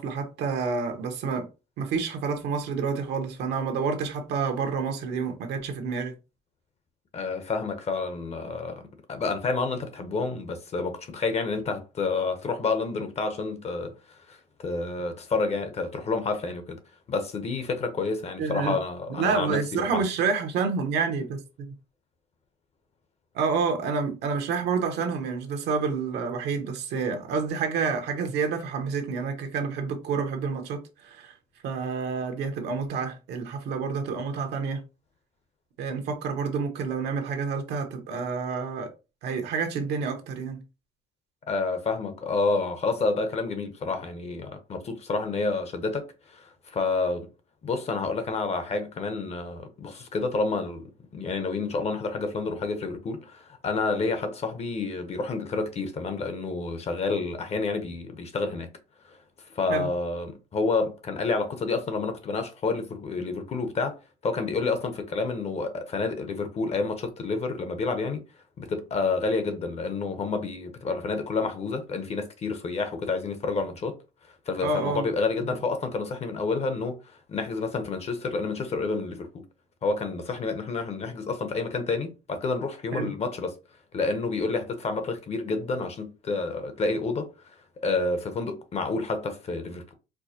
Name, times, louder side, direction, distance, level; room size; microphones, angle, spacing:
voice 1, 0.0-1.5 1.8-6.1 18.4-18.8 19.1-21.7 23.3-31.3 31.6-34.8 35.8-38.9 39.2-40.6 59.7-59.9 74.6-75.0 75.4-75.5 82.9-83.1, right 5 dB, 80° right, 0.9 m, -29 dB
voice 2, 7.1-16.8 17.1-20.1 41.5-47.3 47.6-58.7 59.0-59.2 59.5-68.2 68.6-74.0 74.5-79.5 79.8-83.5 83.9-87.3 87.8-89.9, left 3 dB, 40° left, 0.8 m, -29 dB
4.5 x 2.1 x 2.8 m
cardioid pair, 110°, 17 cm